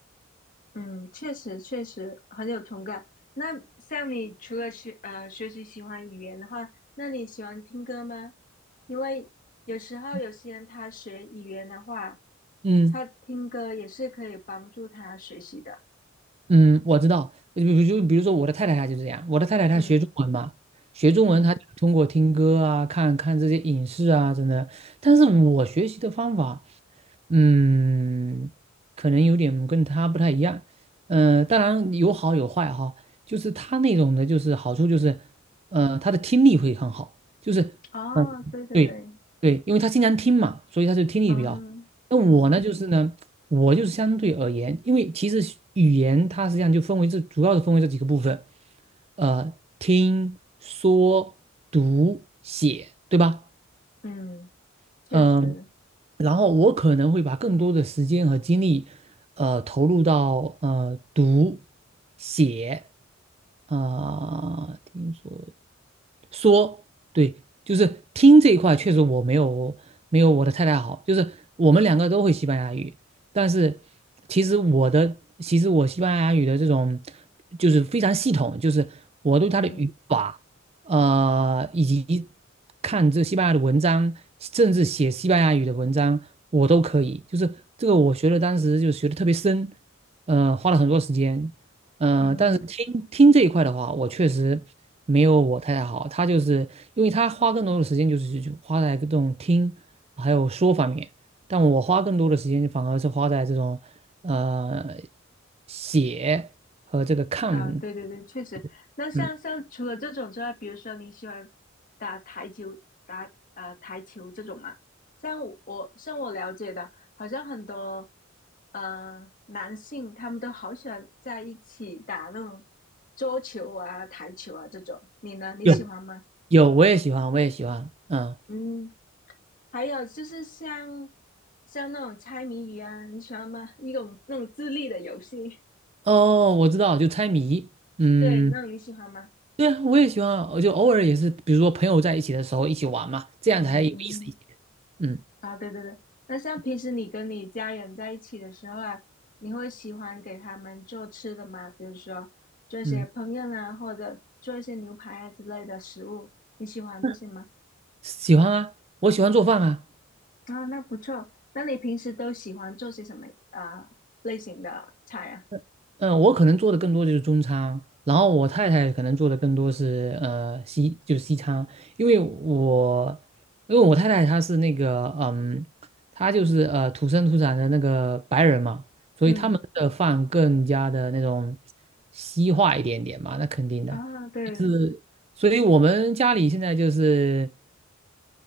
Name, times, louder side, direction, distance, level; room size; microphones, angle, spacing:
voice 1, 0.7-3.0 3.4-3.6 3.9-6.7 7.0-8.3 8.9-9.3 9.7-12.2 12.9-15.8 19.7-20.0 21.2-21.5 37.9-39.1 41.3-41.9 42.3-42.6 54.0-54.5 55.1-55.7 79.5-79.9 92.2-92.6 107.5-111.5 112.0-112.8 113.1-113.3 113.6-114.8 115.2-118.1 118.7-122.6 123.2-126.2 128.5-128.9 129.7-131.1 131.7-135.6 138.2-139.3 143.6-144.3 145.4-146.0 146.3-149.0 149.4-152.3 152.7-154.2 154.4-156.3 156.6-157.5 160.5-161.3 161.5-163.9 164.2-165.4 179.3-179.6 183.9-184.6, left 2 dB, 45° left, 2.3 m, -35 dB
voice 2, 12.6-13.0 16.5-17.3 17.6-20.5 21.0-21.5 21.8-26.6 27.3-28.5 29.0-30.6 31.1-32.9 33.3-35.2 35.7-37.1 37.5-37.7 38.2-38.3 38.7-38.9 39.4-41.6 42.1-43.2 43.5-48.4 49.2-49.5 49.8-50.4 50.6-51.3 51.7-53.4 55.1-55.5 56.2-58.9 59.4-61.6 62.2-62.8 63.7-65.4 66.3-66.8 67.1-67.3 67.7-69.8 70.1-72.9 73.3-73.8 74.3-77.0 77.6-79.0 79.2-80.4 80.9-82.3 82.8-86.3 86.5-89.7 90.3-91.5 92.0-94.6 95.1-99.8 100.2-101.1 101.5-103.8 104.2-105.0 105.7-106.5 106.9-107.8 109.1-109.3 125.6-125.8 126.5-128.3 136.1-137.7 138.0-138.5 139.6-144.2 145.0-145.2 152.8-153.0 157.0-157.1 158.0-158.7 159.0-159.8 166.0-167.8 168.1-173.2 173.7-175.6 176.2-178.8 179.2-181.6 182.1-184.0 184.6-185.0 185.4-187.5, right 3 dB, 30° right, 0.4 m, -21 dB
10.5 x 5.4 x 4.2 m
head